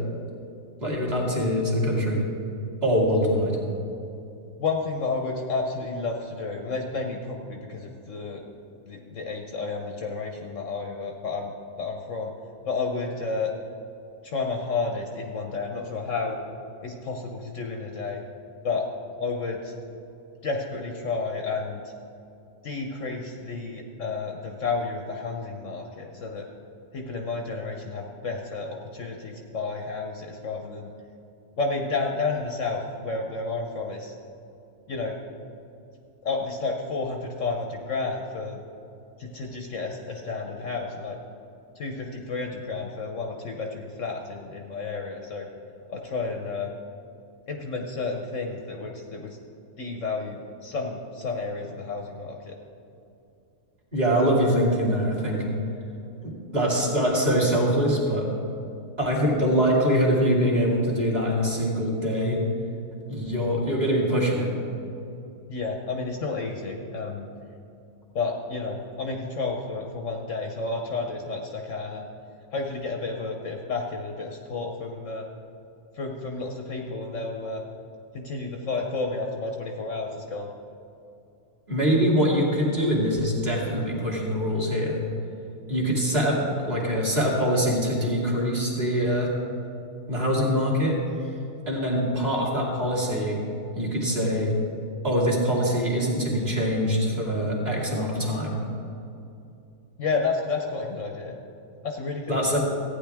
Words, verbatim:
Like you would add to, to the country or worldwide? One thing that I would absolutely love to do, and there's maybe probably because of the the, the age that I am, the generation that I uh, that I'm that I'm from, but I would uh, try my hardest in one day. I'm not sure how it's possible to do in a day, but I would desperately try and decrease the uh, the value of the housing market so that people in my generation have better opportunity to buy houses rather than. Well, I mean, down down in the south where where I'm from is, you know, it's like four hundred, five hundred grand for to, to just get a, a standard house, and like two fifty, three hundred grand for one or two bedroom flat in, in my area. So I try and uh, implement certain things that would that would devalue some some areas of the housing market. Yeah, I love your thinking there. I think that's that's so selfless, but I think the likelihood of you being able to do that in a single day, you're you're going to be pushing it. Yeah, I mean it's not easy, um, but you know I'm in control for for one day, so I'll try and do as much as I can, and hopefully get a bit of a bit of backing and a bit of support from uh, from from lots of people, and they'll uh, continue the fight for me after my twenty-four hours is gone. Maybe what you could do in this is definitely pushing the rules here. You could set up like a set a policy to decrease the uh, the housing market, and then part of that policy you could say, oh, this policy isn't to be changed for uh, X amount of time. Yeah, that's that's quite a good idea. That's a really good. That's idea. a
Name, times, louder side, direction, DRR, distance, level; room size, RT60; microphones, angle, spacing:
voice 1, 0.8-2.2 2.8-3.6 53.9-55.5 56.2-58.2 59.0-62.4 63.1-64.5 81.7-85.0 85.7-89.3 90.1-91.0 91.7-93.4 93.7-94.5 95.0-98.6 102.3-102.6, equal, 25° right, -4 dB, 2.1 m, -23 dB
voice 2, 4.6-8.4 8.9-12.3 12.6-13.5 14.2-16.4 16.8-18.2 18.6-18.9 19.2-19.7 20.4-21.9 22.6-26.5 26.9-30.9 31.6-34.1 34.9-35.2 36.2-38.6 39.2-41.2 41.7-45.5 45.9-46.7 47.5-49.4 49.8-52.5 65.5-67.3 68.1-72.1 72.5-75.3 75.9-77.6 78.1-80.5 100.0-101.4 101.8-102.6, left 4 dB, 60° left, 2 dB, 1.0 m, -31 dB
15.0 x 9.3 x 3.5 m, 2.7 s
omnidirectional pair, 1.7 m